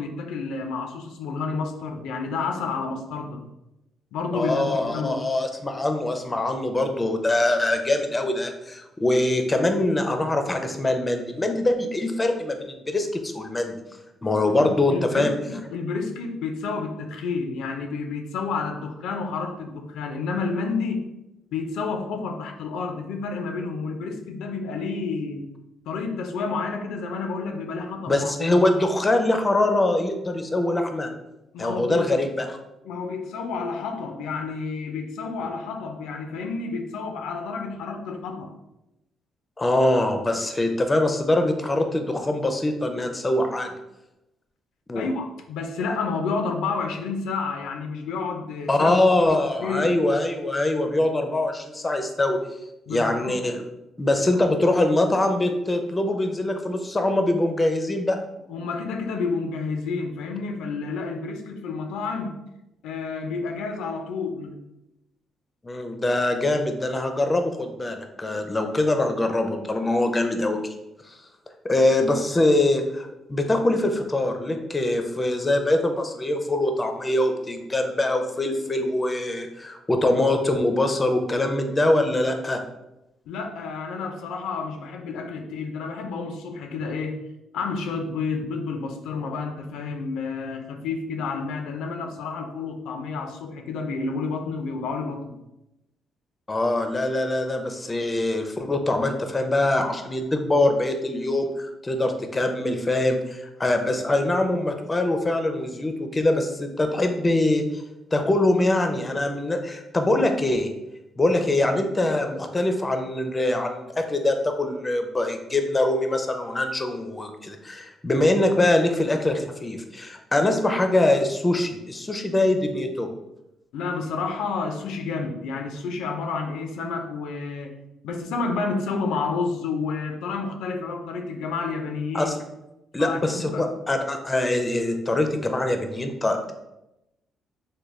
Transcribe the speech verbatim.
بيتاكل مع صوص اسمه الهاني ماسترد، يعني ده عسل على مستردة برضه بيبقى اه حلو. اه اه اسمع عنه اسمع عنه برضه ده جامد قوي ده. وكمان انا اعرف حاجه اسمها المندي. المندي ده بيبقى ايه الفرق ما بين البريسكتس والمندي؟ ما هو برضه انت فاهم. البريسكت البريسكت بيتسوى بالتدخين، يعني بي- بيتسوى على الدخان وحرارة الدخان، انما المندي بيتسوى في حفر تحت الارض، في فرق ما بينهم. والبريسكت ده بيبقى ليه طريقة تسوية معينة كده، زي ما انا بقول لك بيبقى ليه حطب بس معين. هو الدخان له حراره يقدر يسوي لحمه؟ ما هو هو ده بي... الغريب بقى. ما هو بيتسوى على حطب، يعني بيتسوى على حطب، يعني فاهمني، بيتسوى على درجة حرارة الحطب. اه بس انت فاهم، بس درجه حراره الدخان بسيطه انها تسوي حاجه. و- ايوه بس لا، ما هو بيقعد اربعة وعشرين ساعة، يعني مش بيقعد ساعة اه ساعتين. ايوه ايوه ايوه بيقعد اربعة وعشرين ساعه يستوي يعني. بالظبط. بس انت بتروح المطعم بتطلبه بينزل لك في نص ساعه، هما بيبقوا مجهزين بقى. هما كده كده بيبقوا مجهزين فاهمني، فلا البريسكت في المطاعم آه بيبقى جاهز على طول. مم، ده جامد ده، انا هجربه. خد بالك آه، لو كده انا هجربه طالما هو جامد اوي كده. آه، بس آه، بتاكل إيه في الفطار لك؟ آه، في زي بقية المصريين فول وطعمية وبتنجان بقى وفلفل و... وطماطم وبصل والكلام من ده ولا لأ؟ لا يعني انا بصراحه مش بحب الاكل التقيل ده، انا بحب اقوم الصبح كده ايه، اعمل شويه بيض بيض بالبسطرمه بقى، انت فاهم، آه خفيف كده على المعده. انما انا بصراحه الفول والطعميه على الصبح كده بيقلبوا لي بطني وبيوجعوا لي بطني. اه لا لا لا لا بس آه، الفول والطعمية انت فاهم بقى عشان يديك باور بقية اليوم تقدر تكمل فاهم. آه، بس اي نعم هم تقال وفعلا وزيوت وكده، بس انت تحب تاكلهم يعني. انا من طب بقول لك ايه بقول لك ايه يعني انت مختلف عن عن الاكل ده. بتاكل جبنه رومي مثلا ونانشون وكده، بما انك بقى ليك في الاكل الخفيف. انا اسمع حاجه السوشي السوشي ده ايه دنيته؟ لا بصراحه السوشي جامد، يعني السوشي عباره عن ايه، سمك و بس سمك بقى متسوي مع رز وبطريقه مختلفه بقى، بطريقه الجماعه اليابانيين. اصل لا، بس هو فبتبقى انا آه، طريقه الجماعه اليابانيين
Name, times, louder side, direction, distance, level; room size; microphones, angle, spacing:
voice 1, 0.0-3.5 4.1-5.2 14.6-21.1 21.5-25.5 25.9-28.6 31.5-32.1 32.8-38.5 44.9-49.0 49.6-49.9 52.9-53.4 58.5-62.4 62.8-64.6 83.3-87.2 87.5-95.3 123.7-127.7 128.0-132.4 133.0-133.7, left 4 dB, 90° left, 0.3 m, -30 dB
voice 2, 4.3-13.8 14.2-15.4 28.1-31.1 31.6-32.6 39.6-43.8 44.9-45.1 48.7-52.4 52.9-53.6 54.0-58.2 65.6-70.6 71.1-71.2 71.6-82.6 96.5-107.8 108.1-110.7 111.2-123.1 132.1-132.3 132.9-136.6, left 2 dB, 20° left, 0.4 m, -23 dB
3.5 x 2.2 x 3.1 m
cardioid pair, 90°, 0 cm